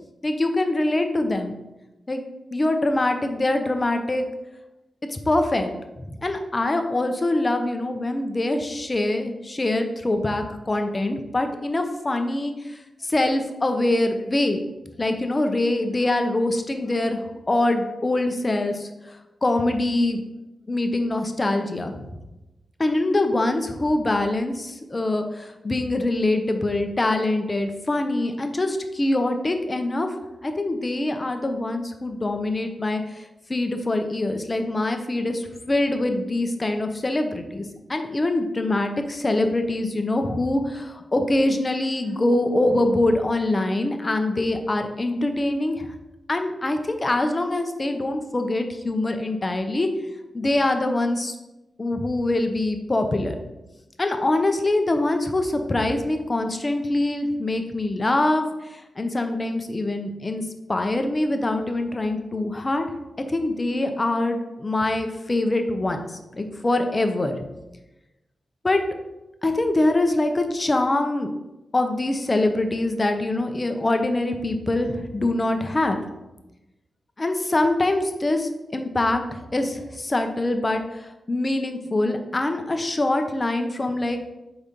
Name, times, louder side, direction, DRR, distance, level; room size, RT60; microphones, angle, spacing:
voice 1, 0.2-1.6 2.1-2.2 2.5-4.2 5.1-14.6 15.0-18.9 19.4-20.2 20.7-21.9 22.8-30.1 30.4-37.6 37.9-45.9 46.3-49.9 50.3-51.3 51.8-53.3 54.0-58.4 58.7-60.4 60.7-62.9 63.3-67.4 68.6-68.8 69.4-71.3 71.7-76.0 77.2-79.2 79.5-84.2, left 2 dB, 25° left, 6 dB, 0.7 m, -24 dB
4.8 x 4.1 x 5.2 m, 1.0 s
wide cardioid pair, 110°, 0 cm